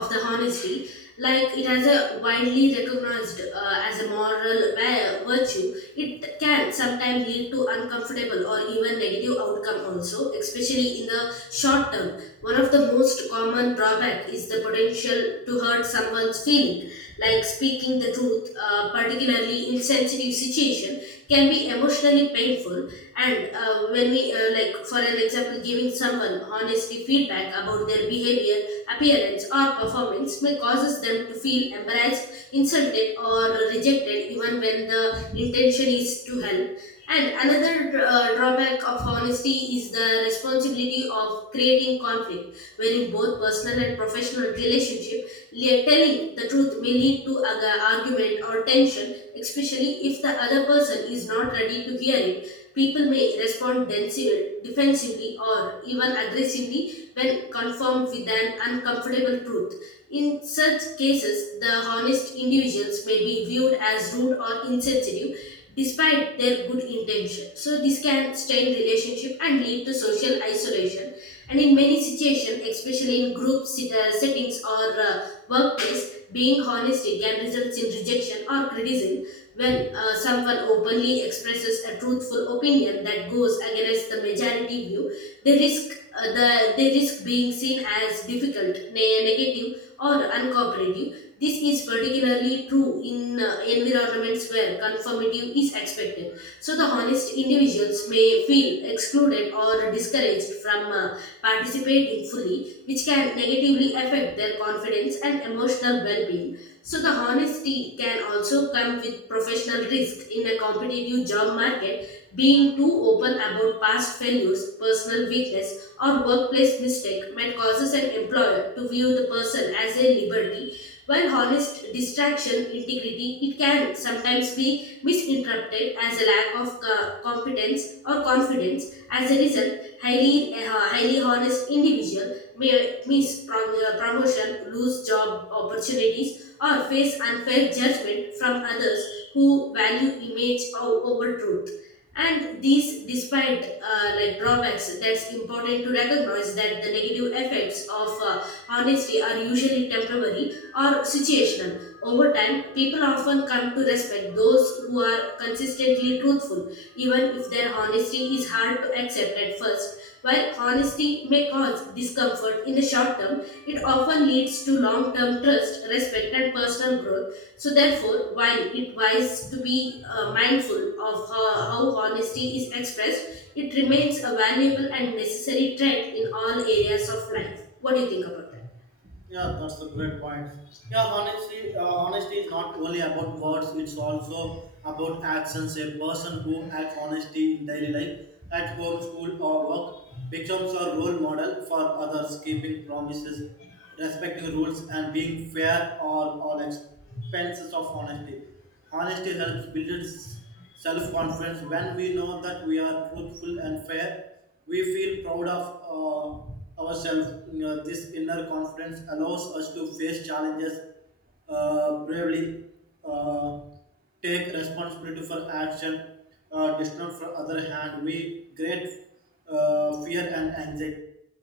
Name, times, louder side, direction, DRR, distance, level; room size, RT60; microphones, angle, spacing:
voice 1, 0.0-76.0 76.3-85.8 86.1-89.7 90.0-141.6 142.1-177.5 177.8-178.4 197.1-197.3, left 1 dB, 85° left, -5 dB, 2.3 m, -24 dB
voice 2, 35.1-35.4 39.0-39.1 43.8-43.9 71.4-71.5 179.3-180.6 180.9-188.2 188.5-190.0 190.3-193.5 193.9-196.8 197.3-198.4 198.9-200.4 200.8-204.3 204.7-206.4 206.8-210.8 211.5-212.6 213.0-213.7 214.2-216.0 216.5-218.9 219.5-220.9, equal, 40° right, 0 dB, 2.5 m, -29 dB
11.5 x 6.3 x 6.7 m, 0.76 s
head